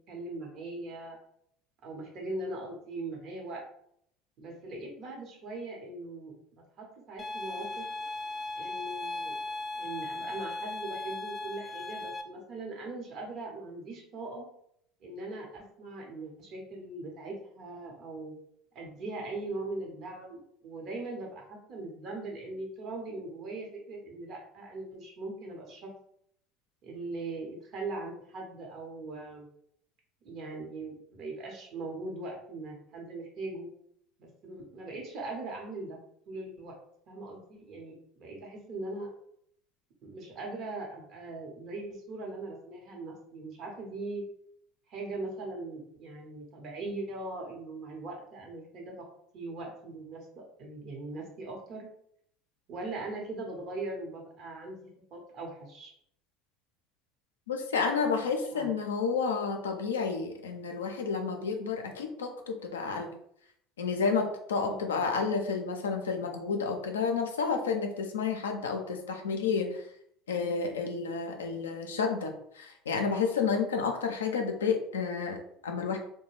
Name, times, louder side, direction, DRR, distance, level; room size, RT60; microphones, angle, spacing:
voice 1, 0.1-1.2 1.8-3.6 4.4-7.9 8.6-9.4 9.8-14.5 15.0-18.3 18.7-25.9 26.8-29.4 30.2-33.7 34.2-36.0 36.3-36.7 37.1-39.1 40.0-44.2 44.9-49.1 49.3-51.9 52.7-55.9 58.5-58.7 64.6-64.8, right 2 dB, 55° right, 0 dB, 0.9 m, -40 dB
sound 1, 7.2-12.2, left 2 dB, 15° left, 0.4 m, -37 dB
voice 2, 57.5-63.1 63.8-69.8 70.3-75.4 75.6-76.0, left 5 dB, 90° left, 3 dB, 0.4 m, -30 dB
2.3 x 2.1 x 3.1 m, 0.70 s
hypercardioid pair, 70°, 0 cm